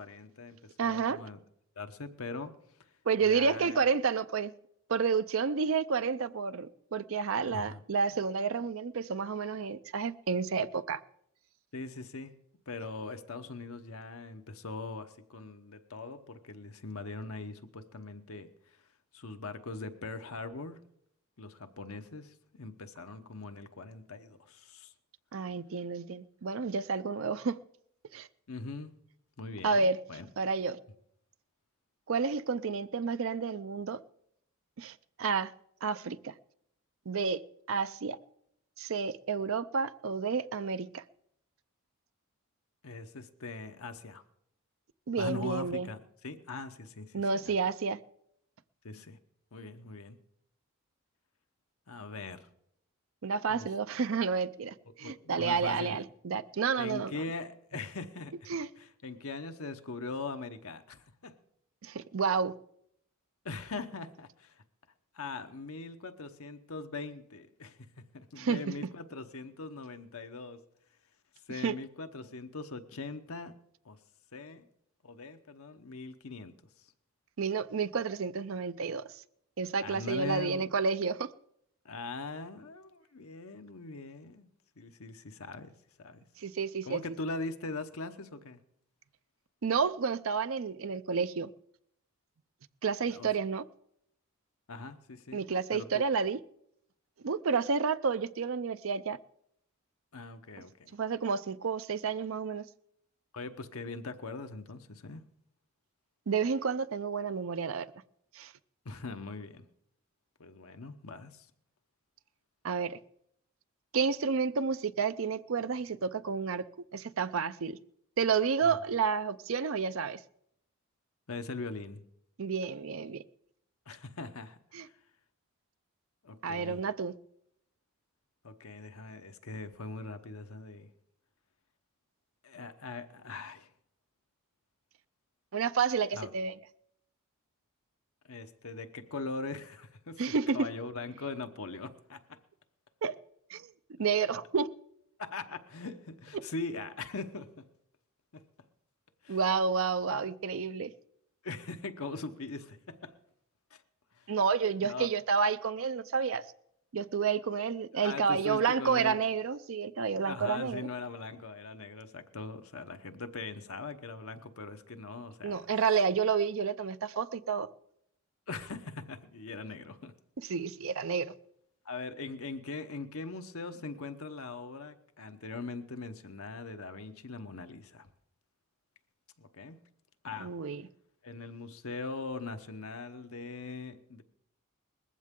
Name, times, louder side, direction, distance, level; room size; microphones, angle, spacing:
voice 1, 0.0-1.4 1.8-2.5 3.2-3.8 7.5-7.8 11.7-12.3 12.7-18.5 19.1-20.8 21.4-24.9 28.5-28.9 29.4-30.2 42.8-44.2 45.2-47.5 48.8-49.2 49.5-50.2 51.9-52.5 53.5-53.7 55.0-56.0 56.8-58.3 58.8-61.3 63.4-64.6 65.1-67.9 68.1-70.6 71.5-73.5 73.8-74.0 74.3-74.7 75.0-76.5 79.8-80.7 81.8-84.5 84.8-85.7 86.0-86.2 86.8-88.6 93.1-93.3 94.7-95.4 95.7-96.0 100.1-100.9 103.3-105.2 108.8-109.6 110.4-111.5 118.6-118.8 121.3-122.0 123.9-124.9 126.2-126.8 128.4-130.9 132.4-133.7 136.1-136.3 138.3-142.4 145.2-147.5 148.3-148.4 149.2-149.4 151.4-153.1 153.7-153.8 154.1-154.3 154.8-155.1 158.0-159.2 160.2-165.6 168.5-170.1 171.8-178.1 179.4-179.8 180.2-180.5 181.2-184.2, left 3 dB, 75° left, 1.0 m, -41 dB
voice 2, 0.8-1.2 3.1-4.5 4.9-11.0 25.3-27.6 28.1-28.3 29.6-30.0 30.4-30.8 32.1-34.0 34.8-35.5 35.8-36.3 37.1-37.4 37.7-38.2 38.8-41.0 45.1-45.9 47.1-48.0 53.2-57.1 58.5-58.7 61.8-62.6 68.4-68.6 71.6-71.8 77.4-79.0 79.6-81.3 86.4-87.0 89.6-91.5 92.8-93.6 95.3-96.4 97.2-99.2 100.9-102.6 106.3-107.9 108.4-108.5 112.6-113.0 113.9-116.7 116.9-117.8 118.2-120.2 122.4-123.2 124.7-124.9 126.4-127.1 135.5-136.5 140.2-140.7 143.0-143.1 143.5-143.7 144.0-144.7 149.3-150.9 154.3-156.4 156.9-160.8 165.4-167.7 170.5-171.3 180.4-180.8, right 5 dB, 65° right, 0.5 m, -30 dB
20.0 x 15.0 x 3.7 m
head